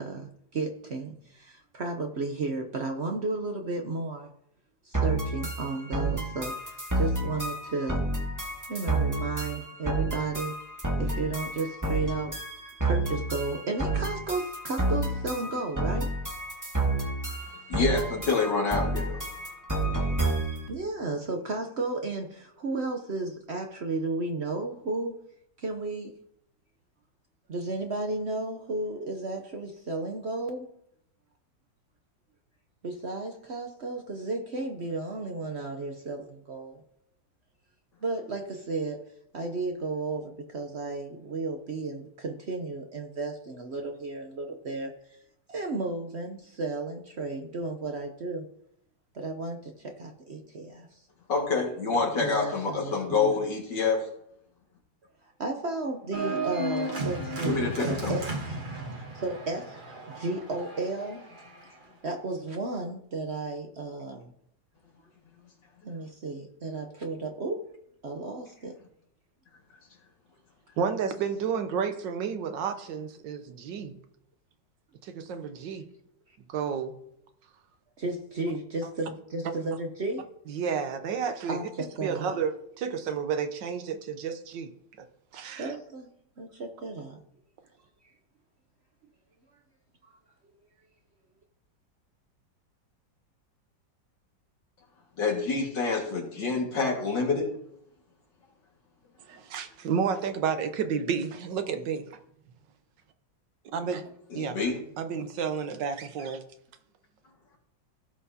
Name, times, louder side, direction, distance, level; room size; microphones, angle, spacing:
voice 1, 0.0-4.3 4.8-8.0 8.7-10.5 11.0-12.4 12.9-16.1 20.7-25.2 25.6-26.1 27.5-30.7 32.8-36.8 38.0-39.0 39.3-44.9 45.5-48.5 49.1-51.0 52.2-53.4 55.4-58.6 59.1-59.8 60.1-61.2 62.0-64.3 65.8-67.7 68.0-68.8 78.0-80.3 81.5-82.3 85.6-86.1 86.4-87.2 90.0-90.2, right 3 dB, 55° right, 0.7 m, -33 dB
sound 1, 4.9-20.7, right 2 dB, 10° right, 1.2 m, -30 dB
voice 2, 17.7-19.2 51.3-54.1 57.4-58.2 95.2-97.5 104.3-104.8, left 4 dB, 70° left, 2.5 m, -27 dB
Organ, 56.1-61.8, right 2 dB, 30° right, 1.2 m, -34 dB
voice 3, 70.8-73.9 75.0-75.8 76.5-76.9 80.5-81.6 82.0-84.7 85.3-85.7 99.3-102.2 103.7-104.0 104.3-104.6 105.0-106.4, right 6 dB, 75° right, 1.5 m, -31 dB
16.0 x 5.8 x 2.8 m
omnidirectional pair, 2.0 m